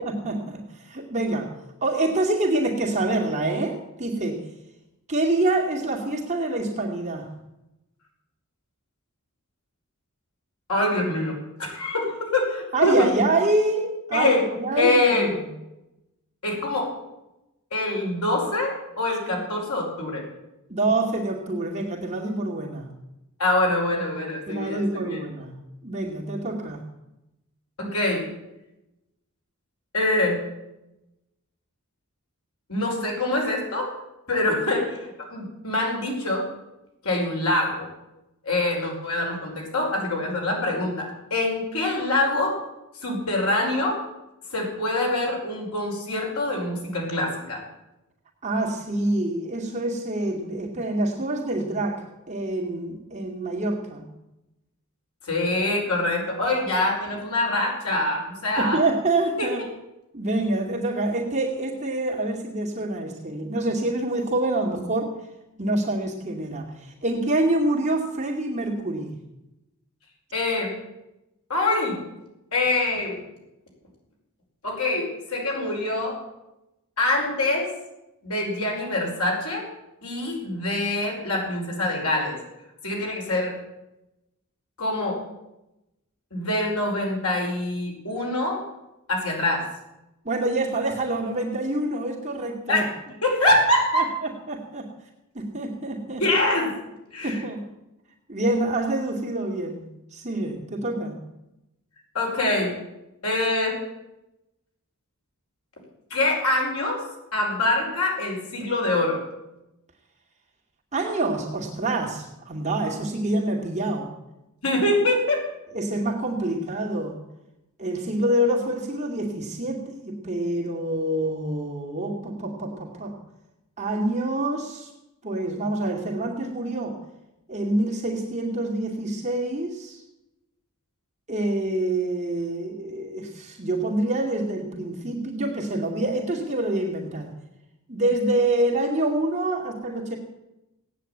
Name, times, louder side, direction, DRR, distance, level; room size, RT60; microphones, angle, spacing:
voice 1, 0.0-1.5 1.8-4.4 5.1-7.3 12.7-15.5 20.7-22.9 24.5-25.6 25.8-26.9 48.4-54.1 58.6-59.6 60.1-65.2 65.6-69.2 90.2-92.8 93.9-94.9 95.3-96.2 97.2-97.7 98.3-101.2 110.9-114.1 115.7-117.2 117.8-123.2 123.8-124.9 125.2-127.0 127.5-130.0 131.3-137.3 137.9-140.2, right 2 dB, 35° right, -1 dB, 2.4 m, -26 dB
voice 2, 10.7-11.3 11.6-13.1 14.1-14.4 14.8-15.3 16.4-16.9 17.7-20.2 23.4-25.2 27.8-28.3 29.9-30.4 32.7-33.9 34.3-36.5 37.0-37.9 38.5-42.5 43.0-44.0 44.5-47.6 55.2-58.8 59.4-59.5 70.3-70.7 71.5-72.0 72.5-73.2 74.6-76.2 77.0-77.7 78.2-79.7 80.0-82.4 82.8-83.6 84.8-85.2 86.3-88.6 89.1-89.7 92.7-92.9 93.2-94.0 96.2-96.7 97.1-97.4 102.1-102.7 103.2-103.8 106.1-107.0 107.3-109.2 114.6-115.4, left 2 dB, 80° left, -1 dB, 5.5 m, -24 dB
17.5 x 9.2 x 9.0 m, 0.93 s
head